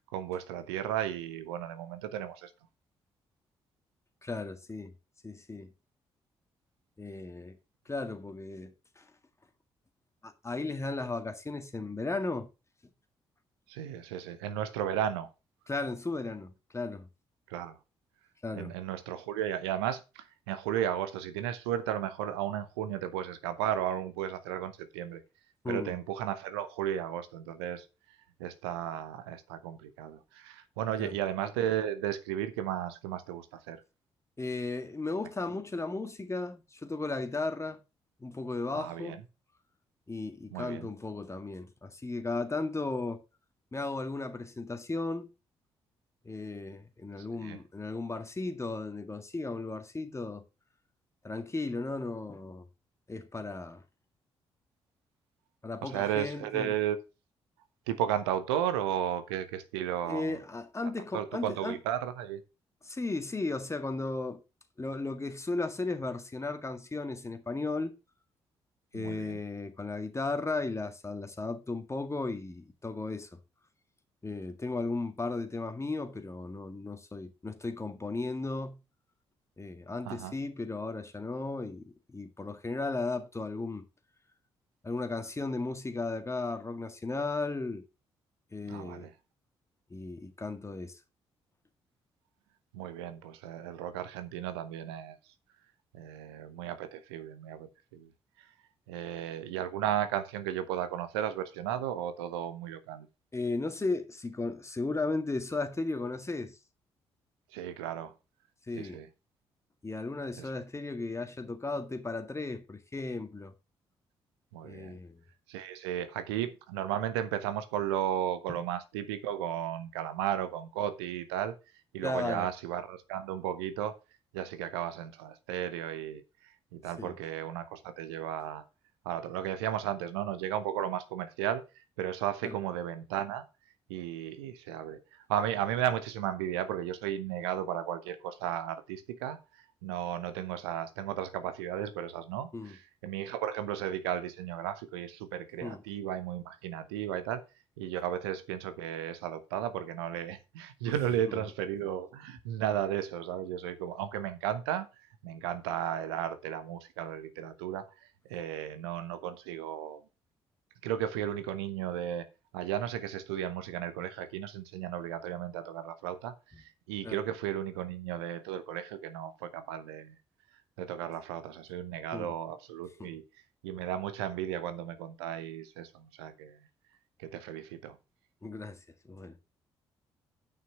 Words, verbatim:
con vuestra tierra y bueno, de momento tenemos esto. Claro, sí, sí, sí. Eh, claro, porque a- ahí les dan las vacaciones en verano. Sí, sí, sí. En nuestro verano, Claro, en su verano, claro, claro. En, claro. en nuestro julio y, y además en julio y agosto. Si tienes suerte, a lo mejor aún en junio te puedes escapar o aún puedes hacer algo en septiembre, pero te Mm, empujan a hacerlo en julio y agosto, entonces está, está complicado. Bueno, oye, claro. y además de, de escribir, ¿qué más, qué más te gusta hacer? Eh, me gusta mucho la música, yo toco la guitarra, un poco de Ah, bajo bien, y, y muy canto bien. un poco también. Así que cada tanto me hago alguna presentación eh, en Sí, algún, en algún barcito, donde consiga un lugarcito tranquilo, ¿no? No es para, para o poca sea, ¿eres, gente. eres tipo cantautor o qué, qué Eh, estilo? a- antes, co- Tú con antes, tu an- guitarra y... sí, sí, o sea, cuando lo, lo que suelo hacer es versionar canciones en español Muy bien. eh, con la guitarra y las, las adapto un poco y toco eso. Eh, tengo algún par de temas míos, pero no, no soy, no estoy componiendo. Eh, antes Ajá. sí, pero ahora ya no. Y, y por lo general adapto algún, alguna canción de música de acá, rock nacional, Ah, eh, vale. y, y canto eso. Muy bien, pues eh, el rock argentino también es eh, muy apetecible, muy apetecible. Eh, ¿y alguna canción que yo pueda conocer has versionado o todo muy local? Eh, no sé si con- seguramente Soda Stereo conoces. Sí, claro. Sí, sí. Sí. Y alguna de Eso Soda es. Stereo que haya tocado T para tres, por ejemplo. Muy bien. Eh, Sí, sí. Aquí normalmente empezamos con lo, con lo más típico, con Calamaro, con Coti y tal, y luego ya claro, si vas rascando un poquito, ya sí que acabas en Soda Stereo y, y tal, sí. porque una cosa te lleva a la otra. Lo que decíamos antes, ¿no? Nos llega un poco lo más comercial, pero eso hace Claro. como de ventana y, y se abre. A mí, a mí me da muchísima envidia, ¿eh? Porque yo soy negado para cualquier cosa artística. No, no tengo esas, tengo otras capacidades, pero esas no. Mm, Que mi hija, por ejemplo, se dedica al diseño gráfico y es súper mm. creativa y muy imaginativa y tal. Y yo a veces pienso que es adoptada porque no le, yo no le he transferido nada de eso, ¿sabes? Yo soy como, aunque me encanta, me encanta el arte, la música, la literatura, eh, no, no consigo. Creo que fui el único niño de. Allá no sé qué se estudia en música en el colegio, aquí nos enseñan obligatoriamente a tocar la flauta y creo Claro. que fui el único niño de todo el colegio que no fue capaz de, de tocar la flauta. O sea, soy un Mm, negado absoluto mm. y, y me da mucha envidia cuando me contáis eso. O sea, que, que te felicito. Gracias. Bueno.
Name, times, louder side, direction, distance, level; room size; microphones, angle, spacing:
voice 1, 0.0-2.5 13.7-15.3 17.5-17.8 18.5-25.2 25.7-27.9 28.4-33.8 38.7-39.2 40.5-40.9 47.4-47.6 55.8-57.0 57.9-60.4 61.1-62.4 68.9-69.4 80.1-80.3 88.7-89.1 92.7-95.2 95.9-98.1 98.4-98.5 98.9-103.1 107.5-108.1 108.8-109.1 110.4-110.5 114.5-115.0 115.5-121.6 121.9-124.0 124.3-128.6 129.0-133.5 133.9-139.4 139.8-147.4 147.8-154.9 155.2-157.9 158.3-160.0 160.8-162.3 162.5-170.2 170.8-173.2 173.6-176.6 177.2-178.0, right 10 dB, 75° right, 0.8 m, -34 dB
voice 2, 4.2-4.9 5.2-5.7 7.0-7.6 7.9-9.1 10.2-12.5 15.7-17.1 18.4-18.7 25.6-26.0 31.0-31.1 34.4-37.8 38.2-39.2 40.1-43.2 43.7-45.3 46.2-50.4 51.2-52.7 53.1-53.8 55.6-56.7 60.1-61.8 62.8-64.4 64.8-67.9 68.9-73.3 74.2-78.8 79.6-83.9 84.8-87.8 88.5-89.1 89.9-91.0 103.3-106.6 108.7-109.0 109.8-113.5 114.6-115.2 118.5-118.6 122.0-122.5 127.0-127.2 132.4-132.6 142.5-142.8 145.6-145.8 150.9-151.0 151.3-151.4 167.0-167.2 172.1-172.3 173.0-173.1 178.4-179.4, left 3 dB, 20° left, 1.9 m, -35 dB
9.7 x 5.8 x 5.2 m
figure-of-eight pair, 40°, 13 cm